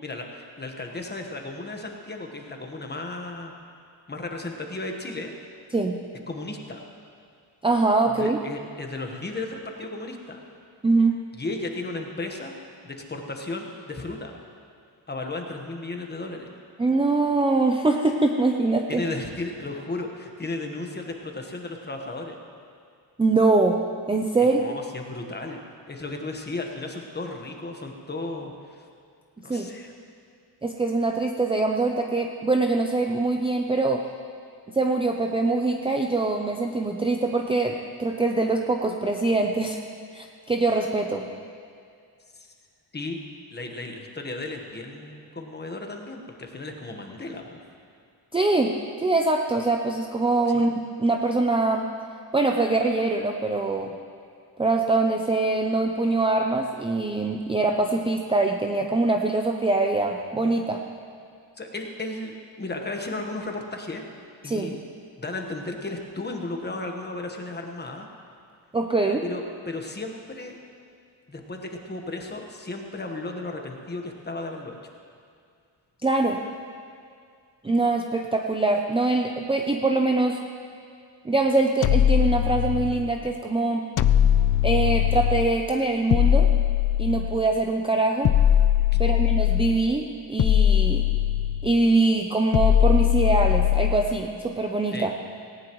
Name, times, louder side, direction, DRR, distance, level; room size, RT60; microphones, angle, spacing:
voice 1, 0.0-3.5 4.1-5.3 6.3-6.8 8.2-10.4 11.4-12.6 12.8-14.4 15.1-16.5 18.9-22.4 24.4-25.6 25.9-28.9 29.4-29.9 42.3-42.5 42.9-43.2 43.5-47.6 50.5-50.6 61.6-64.0 64.4-64.8 65.2-68.1 69.2-70.6 71.3-74.8 88.9-89.0 94.9-95.1, left 2 dB, 20° left, 2 dB, 1.3 m, -34 dB
voice 2, 7.6-8.4 10.8-11.2 16.8-19.0 23.2-23.8 24.1-24.6 29.5-29.7 30.6-34.0 34.7-39.8 40.1-41.3 48.3-51.9 52.3-53.9 54.6-60.8 64.4-64.7 68.7-69.2 76.0-76.4 77.6-80.4 81.2-83.9 84.6-86.5 87.0-88.3 89.0-91.1 91.6-95.1, right 3 dB, 10° right, 2 dB, 0.5 m, -23 dB
sound 1, 81.8-83.1 84.0-85.6 86.1-87.5 88.2-89.9 90.4-91.8 92.5-94.1, left 11 dB, 45° left, 0.4 m, -21 dB
18.0 x 18.0 x 3.1 m, 2.3 s
wide cardioid pair, 160°, 44 cm